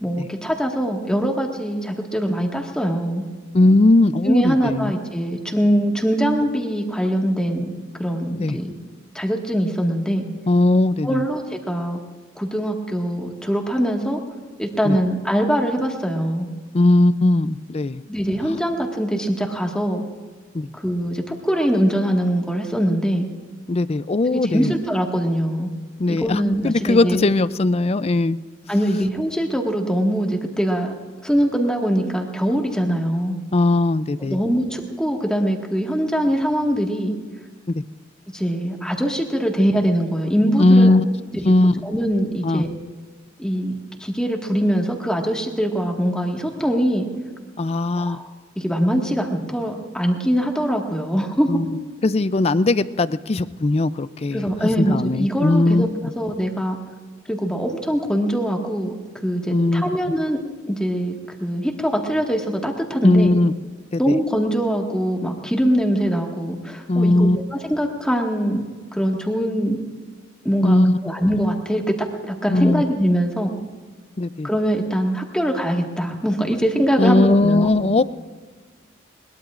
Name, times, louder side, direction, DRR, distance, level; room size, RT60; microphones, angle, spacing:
voice 1, 0.0-3.2 4.2-7.7 8.0-8.7 9.1-10.3 11.0-12.0 12.4-14.2 14.6-16.5 18.1-20.1 20.7-23.3 24.3-25.7 26.1-27.2 28.7-31.0 31.2-33.4 34.2-37.2 38.3-40.9 41.3-41.5 41.8-42.7 43.4-47.1 48.0-51.6 54.3-56.8 57.3-60.4 60.7-63.4 64.0-68.6 68.9-69.8 70.5-73.5 74.4-77.7, equal, 5° left, 1 dB, 1.7 m, -22 dB
voice 2, 3.5-4.9 8.4-8.6 10.5-11.2 14.8-15.0 16.7-18.0 18.5-18.6 20.5-20.7 23.7-24.7 26.0-28.4 33.5-34.4 40.6-41.1 41.4-41.7 42.4-42.6 47.6-48.2 51.5-51.6 52.0-54.5 54.8-55.8 59.5-60.0 63.0-63.5 63.9-64.2 66.9-67.4 70.6-71.0 72.5-72.8 74.2-74.5 77.0-78.0, left 2 dB, 30° left, 15 dB, 0.4 m, -18 dB
22.0 x 21.0 x 2.5 m, 1.5 s
head